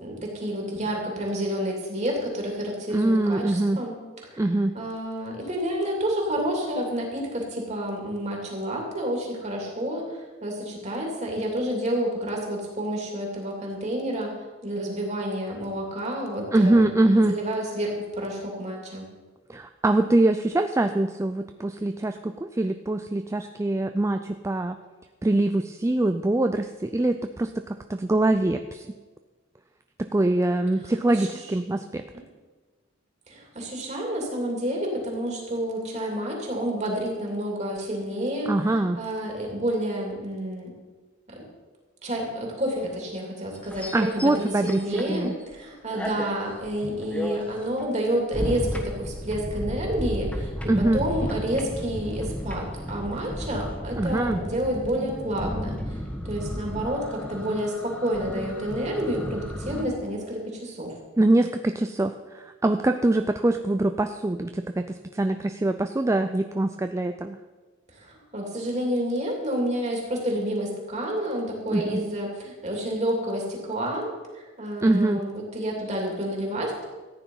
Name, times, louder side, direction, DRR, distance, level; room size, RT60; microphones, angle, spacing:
voice 1, 0.0-3.9 4.3-4.4 4.7-10.0 10.4-14.4 14.6-16.9 17.3-19.0 30.8-31.3 33.3-40.7 42.0-60.9 67.9-76.9, equal, 35° right, 0 dB, 2.8 m, -29 dB
voice 2, 2.9-3.8 4.4-4.7 16.5-17.4 19.5-24.8 25.2-28.9 30.0-32.0 38.5-39.0 43.9-45.4 50.7-51.0 54.0-54.4 61.2-67.4 71.7-72.0 74.8-75.2, right 2 dB, 15° right, 8 dB, 0.3 m, -23 dB
sound 1, 43.5-45.6 45.9-59.8, equal, 5° left, 1.4 m, -33 dB
14.0 x 9.4 x 5.5 m, 1.3 s
head